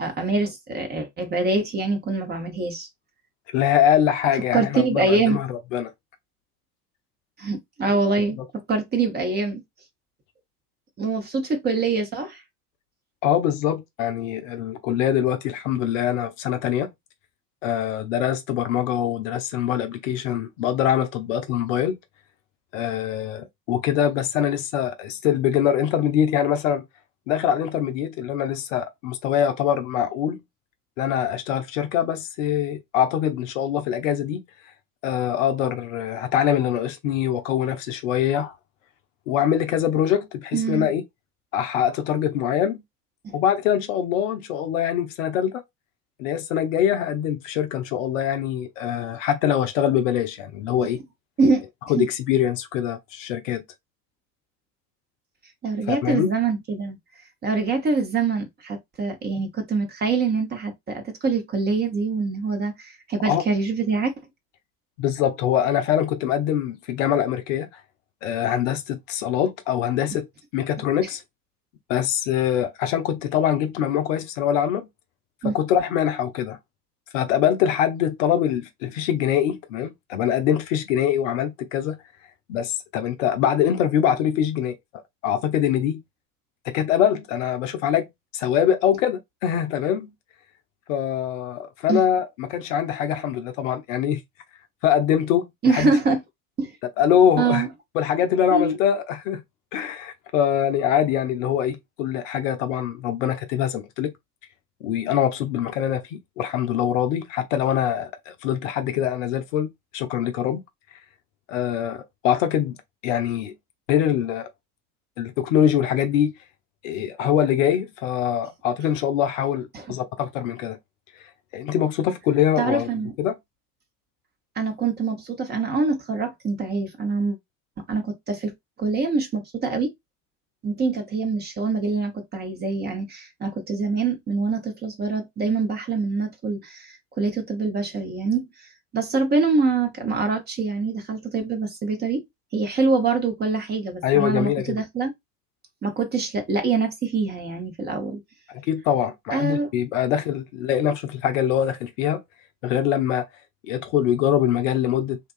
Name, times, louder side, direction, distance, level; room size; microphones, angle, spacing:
voice 1, 0.0-2.9 4.5-5.4 7.4-9.6 11.0-12.4 40.5-40.9 43.2-43.3 50.8-50.9 51.4-51.7 52.0-52.1 55.6-57.0 57.4-64.1 75.4-75.5 91.9-92.0 95.6-96.2 96.6-96.7 97.4-97.7 98.5-98.8 119.7-119.8 122.6-123.1 124.6-127.4 127.9-128.5 128.8-129.9 130.6-138.4 138.9-142.2 142.5-145.1 145.8-148.2 149.3-149.7, right 4 dB, 20° right, 0.8 m, -24 dB
voice 2, 3.5-5.9 8.4-8.5 13.2-16.9 17.6-22.0 22.7-26.8 27.3-30.4 31.0-34.4 35.0-38.5 39.3-41.0 41.5-42.8 43.3-45.6 46.2-51.0 51.9-53.6 55.9-56.3 63.3-63.4 65.0-67.8 68.2-70.3 70.5-71.2 71.9-74.9 75.4-76.6 77.1-82.0 82.5-84.8 85.2-86.0 86.6-88.1 88.3-90.1 90.9-94.2 94.8-95.9 97.0-97.7 98.0-99.4 99.7-104.1 104.8-110.6 111.5-112.8 113.0-113.5 113.9-114.5 115.2-116.3 116.8-120.8 121.5-122.9 123.2-123.4 144.0-144.8 148.5-152.2 152.6-153.3 153.7-155.2, left 10 dB, 55° left, 0.5 m, -23 dB
2.8 x 2.2 x 2.5 m
figure-of-eight pair, 75°, 48 cm